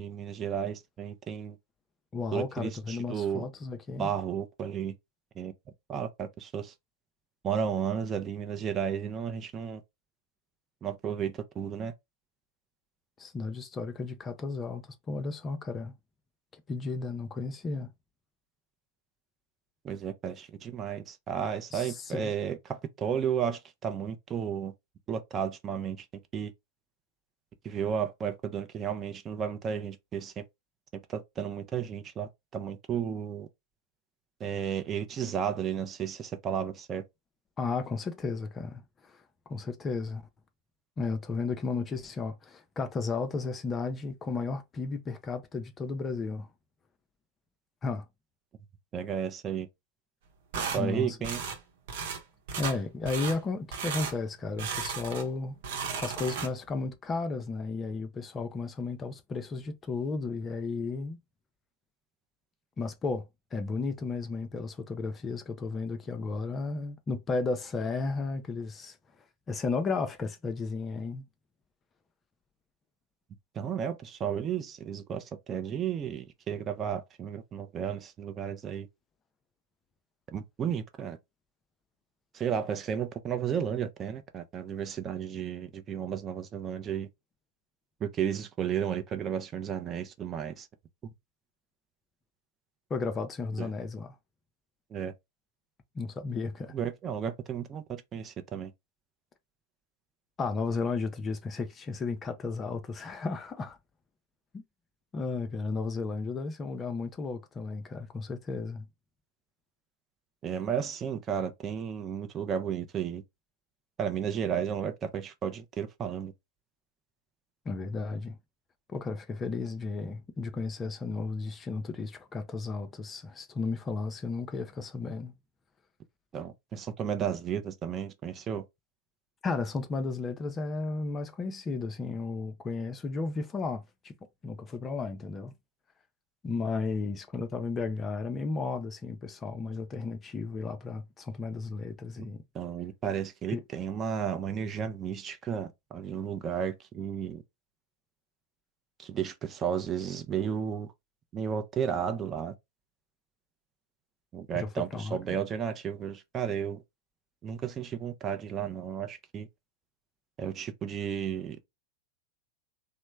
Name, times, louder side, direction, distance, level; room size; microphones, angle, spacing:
voice 1, 0.0-1.6 2.3-3.5 4.0-4.9 5.4-5.5 5.9-6.7 7.4-9.8 10.8-11.9 19.8-24.7 25.1-26.1 26.3-26.5 27.6-30.4 31.1-33.5 34.4-37.0 48.9-49.7 50.6-51.4 73.5-78.9 80.3-81.2 82.3-87.1 88.0-90.7 93.6-93.7 94.9-95.1 96.7-97.8 98.1-98.7 110.4-113.2 114.0-116.3 126.3-128.6 142.5-147.4 149.0-150.9 151.3-152.5 154.3-156.8 157.4-159.5 160.4-161.6, right 8 dB, 25° right, 0.5 m, -33 dB
voice 2, 2.1-4.1 13.2-15.9 16.5-17.9 21.7-22.3 37.6-39.2 39.5-40.2 41.0-46.5 47.8-48.0 50.8-51.2 52.6-55.6 56.0-61.2 62.8-69.0 69.5-71.3 92.9-94.1 95.9-96.7 100.4-103.8 104.5-104.6 105.1-108.8 117.7-118.4 118.9-125.3 129.4-134.1 134.4-135.5 136.4-142.4 143.5-143.6 154.5-155.4, left 4 dB, 20° left, 0.5 m, -34 dB
sound 1, 50.5-50.8 51.2-51.6 51.9-52.2 52.5-52.8 53.0-53.4 53.7-54.1 54.6-55.3 55.6-56.7, right 6 dB, 55° right, 0.9 m, -35 dB
3.1 x 2.0 x 3.1 m
figure-of-eight pair, 90°, 0 cm